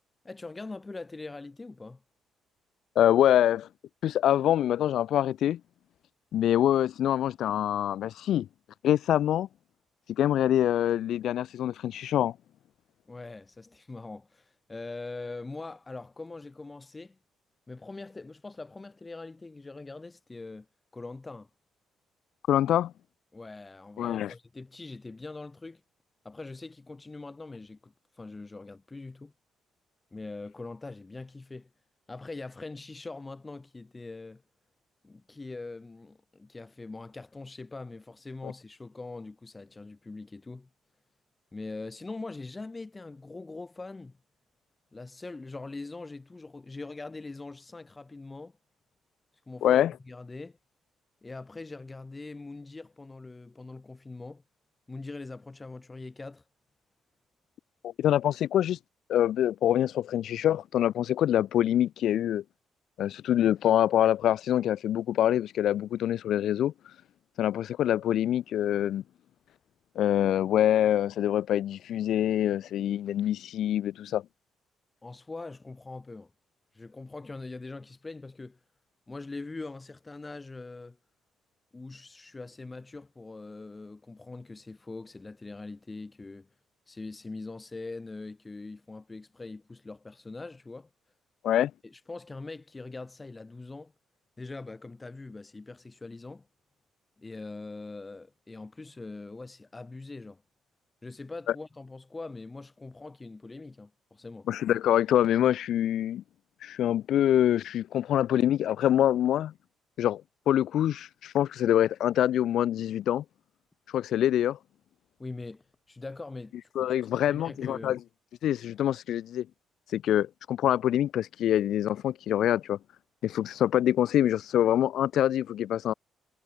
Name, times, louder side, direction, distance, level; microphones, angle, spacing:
voice 1, 0.2-2.0 13.1-17.2 17.7-20.7 20.9-21.5 23.3-25.8 26.2-29.3 30.1-31.7 32.1-34.4 35.0-40.7 41.5-44.1 44.9-48.6 49.5-50.6 51.2-54.4 54.9-56.4 75.0-76.3 76.7-78.6 79.1-81.0 81.7-86.5 86.9-90.9 91.8-93.9 94.4-96.5 97.2-100.4 101.0-104.5 115.2-118.0, left 3 dB, 20° left, 0.6 m, -42 dB
voice 2, 3.0-3.7 4.0-5.6 6.3-8.5 8.8-9.5 10.1-12.4 22.5-22.9 24.0-24.3 38.4-38.5 49.6-49.9 57.8-58.8 59.1-62.4 63.0-66.7 67.4-69.0 70.0-74.2 91.4-91.7 104.5-106.2 106.6-109.5 110.0-113.2 113.9-114.6 116.8-118.0 118.4-119.5 119.9-122.8 123.2-125.9, left 11 dB, 75° left, 0.4 m, -25 dB
cardioid pair, 90°, 0 cm